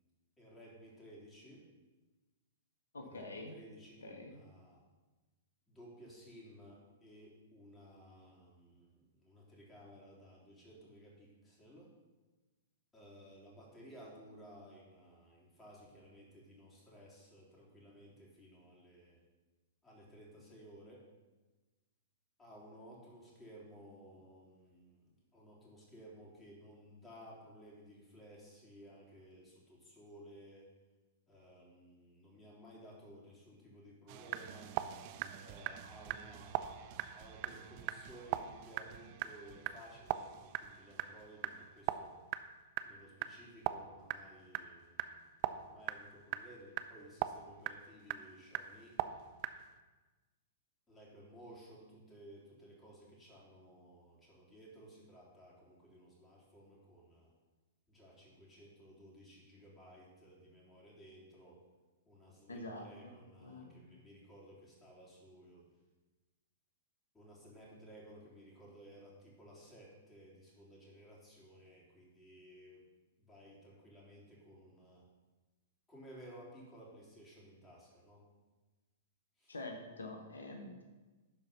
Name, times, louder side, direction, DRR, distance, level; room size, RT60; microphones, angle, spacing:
voice 1, 0.4-1.7 3.0-4.8 5.7-11.9 12.9-19.2 19.8-21.1 22.4-30.7 31.3-34.8 35.4-42.2 42.8-49.0 50.9-57.3 57.9-61.6 62.1-65.7 67.1-72.9 73.2-75.1 75.9-78.2 79.4-79.6, equal, 15° left, -5 dB, 3.4 m, -57 dB
voice 2, 2.9-3.5 4.0-4.4 62.5-64.0 79.5-80.8, left 2 dB, 80° left, 2 dB, 1.3 m, -47 dB
sound 1, 34.1-42.3 42.8-42.9 43.2-43.8 44.1-49.8, right 15 dB, 45° right, 0.6 m, -40 dB
11.5 x 4.7 x 5.5 m, 1.2 s
hypercardioid pair, 110°, 0 cm